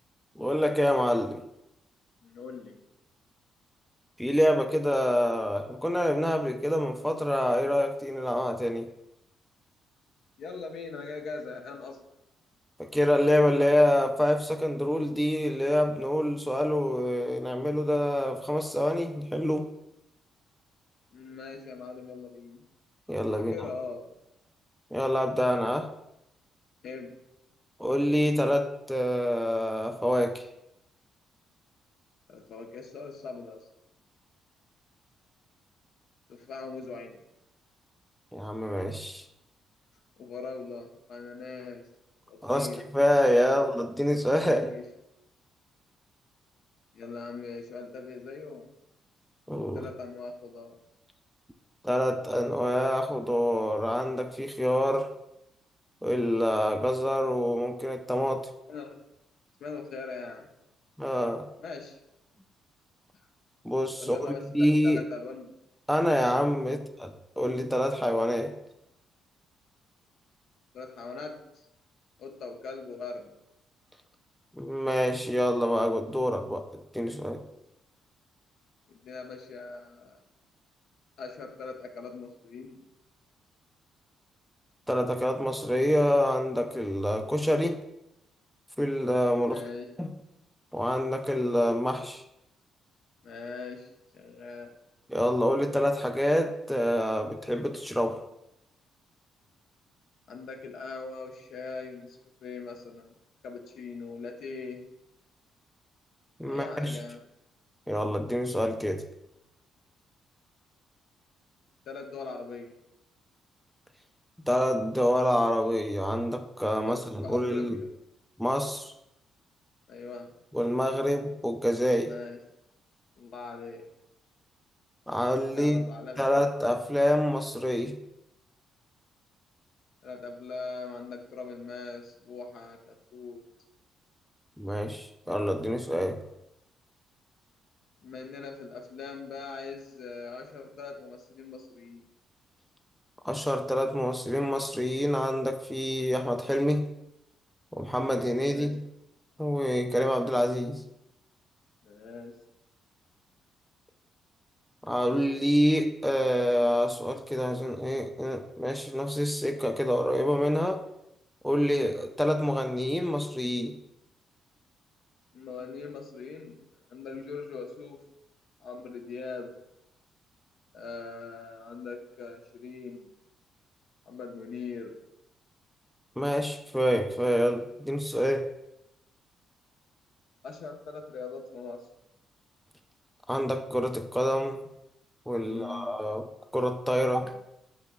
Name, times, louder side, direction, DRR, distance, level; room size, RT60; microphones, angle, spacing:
voice 1, 0.4-1.4 4.2-8.9 12.8-19.7 23.1-23.6 24.9-25.9 27.8-30.5 38.3-39.3 42.4-44.7 49.5-49.8 51.8-55.2 56.0-58.5 61.0-61.5 63.6-65.0 65.9-67.1 67.4-68.5 74.6-76.7 76.9-77.4 84.9-87.8 88.8-89.6 90.0-90.1 90.7-92.2 95.1-98.3 106.4-107.0 107.9-109.0 114.5-117.8 118.4-118.9 120.5-122.1 125.1-125.8 126.2-128.0 134.6-136.2 143.2-146.9 147.7-148.8 149.4-150.8 154.8-160.8 161.4-163.8 176.2-178.5 183.3-184.6 185.3-186.3 186.5-187.4, equal, ahead, 6 dB, 0.3 m, -27 dB
voice 2, 2.2-2.8 10.4-12.0 21.1-22.6 23.4-24.1 26.8-27.1 32.3-33.7 36.3-37.2 40.2-41.9 42.3-42.8 43.4-43.7 44.4-44.9 46.9-48.7 49.7-50.8 58.7-59.0 59.6-60.5 61.6-62.0 64.0-65.5 66.6-66.9 70.7-71.7 72.2-73.3 78.9-80.2 81.2-82.8 89.5-89.9 93.2-94.7 100.3-103.1 103.4-104.8 106.5-107.2 111.9-112.7 116.8-117.9 119.9-120.3 122.1-122.4 123.2-123.9 125.5-126.3 130.0-133.4 138.0-142.1 148.5-148.7 151.8-152.4 165.3-166.6 166.9-168.0 168.6-169.6 170.7-173.1 174.1-175.0 180.4-181.9 185.5-186.0, left 4 dB, 65° left, 4 dB, 0.6 m, -41 dB
4.1 x 3.0 x 3.6 m, 0.85 s
cardioid pair, 90°, 0 cm